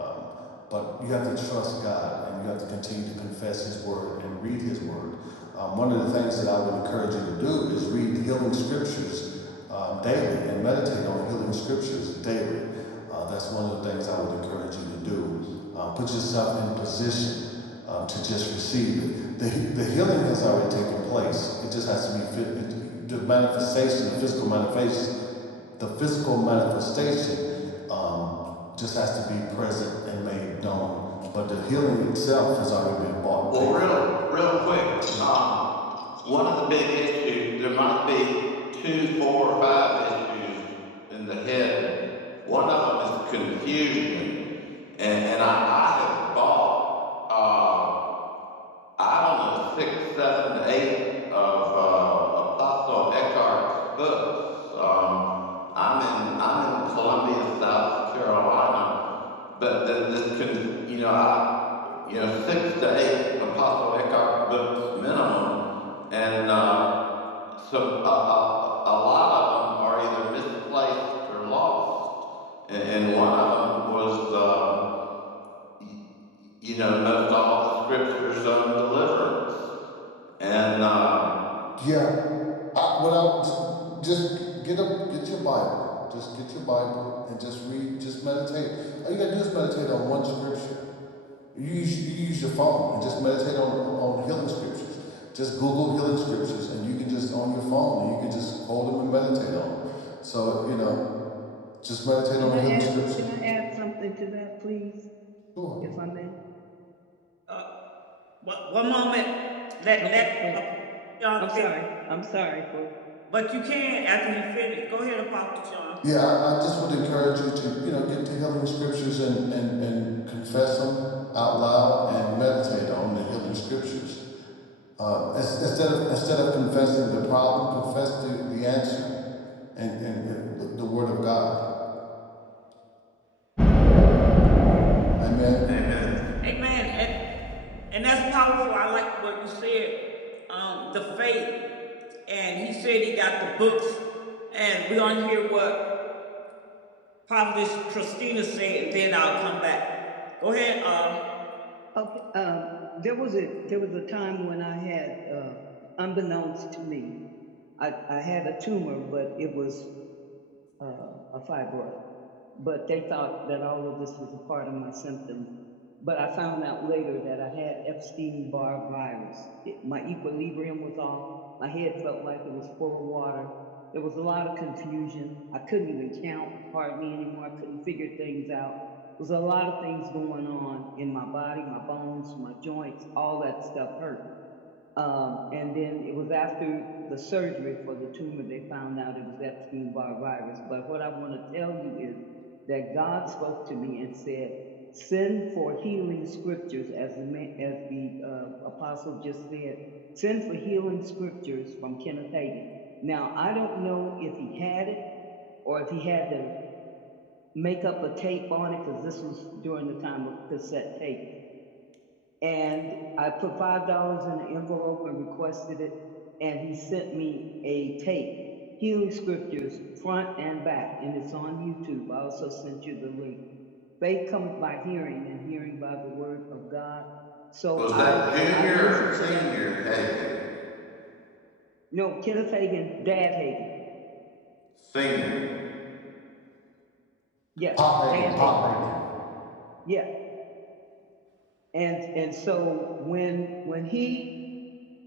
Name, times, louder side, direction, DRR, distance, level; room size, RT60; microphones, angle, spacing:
voice 1, 0.0-25.3 25.8-28.3 28.7-34.0 34.5-34.7 35.0-35.3 81.8-82.2 82.7-90.8 91.5-101.0 101.8-103.0 105.6-105.8 116.0-121.0 121.3-124.5 125.0-129.1 129.8-131.6 135.1-135.7 237.8-238.9, left 1 dB, 45° left, -2 dB, 1.3 m, -26 dB
voice 2, 33.5-34.0 34.3-34.9 35.2-35.6 36.2-38.3 38.7-40.6 41.1-41.9 42.5-44.4 45.0-46.7 47.3-47.9 49.0-49.9 50.2-50.9 51.3-53.6 54.0-54.2 54.7-55.2 55.8-57.8 58.1-58.9 59.6-61.4 61.9-65.5 66.1-66.9 67.6-70.4 70.7-70.9 71.3-71.8 72.7-74.8 75.8-76.0 76.6-79.6 80.4-81.4 135.7-136.2 227.8-230.4 234.9-235.4, left 1 dB, 65° left, -4 dB, 1.9 m, -23 dB
voice 3, 102.4-102.9 103.2-104.9 105.8-106.4 110.0-110.6 111.4-112.9 151.9-152.7 153.0-155.6 156.0-156.5 156.8-157.1 157.8-159.8 160.8-161.9 162.5-165.5 166.0-171.2 171.6-173.5 173.9-178.7 179.2-184.2 185.0-192.2 192.7-194.5 195.0-199.8 200.2-202.6 203.0-205.0 205.6-206.5 207.5-211.2 212.4-215.9 216.4-218.3 218.8-219.7 220.0-223.4 224.0-227.0 227.5-228.2 228.5-229.5 231.9-233.7 237.6-237.8 238.1-238.5 239.9-240.1 241.7-244.3, right 3 dB, 60° right, 8 dB, 0.5 m, -30 dB
voice 4, 108.4-109.3 109.8-110.2 110.5-110.6 111.2-111.6 113.3-116.0 136.4-137.1 137.9-139.9 140.5-141.4 142.3-144.0 144.5-145.7 147.3-149.8 150.4-151.2, right 2 dB, 85° right, 4 dB, 0.9 m, -25 dB
sound 1, 133.6-138.5, equal, 5° left, 0.4 m, -20 dB
11.0 x 10.0 x 3.1 m, 2.7 s
head